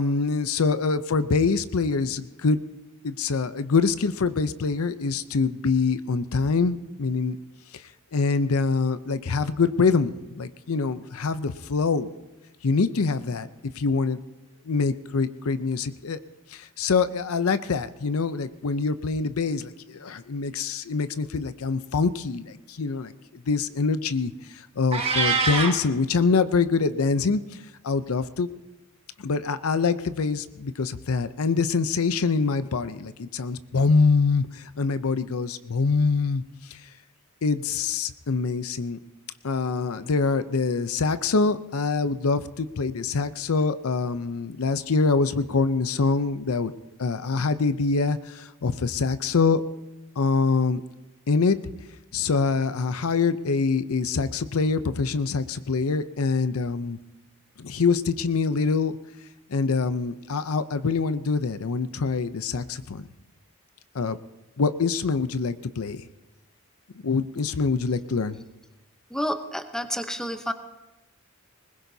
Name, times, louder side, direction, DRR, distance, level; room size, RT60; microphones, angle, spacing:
voice 1, 0.0-2.6 3.0-7.4 8.1-12.1 12.6-14.2 14.7-16.2 16.5-27.4 27.8-28.5 29.2-36.4 36.7-36.8 37.4-39.0 39.4-46.7 47.0-49.6 50.2-50.8 51.3-51.6 52.1-57.0 57.6-59.0 59.5-63.1 63.9-64.2 64.6-66.0 67.0-68.4, left 4 dB, 90° left, 12 dB, 0.6 m, -25 dB
Meow, 24.9-25.8, right 4 dB, 30° right, 1.5 m, -23 dB
voice 2, 69.1-70.5, equal, 5° left, 7 dB, 0.8 m, -29 dB
20.5 x 20.0 x 2.8 m, 1.0 s
head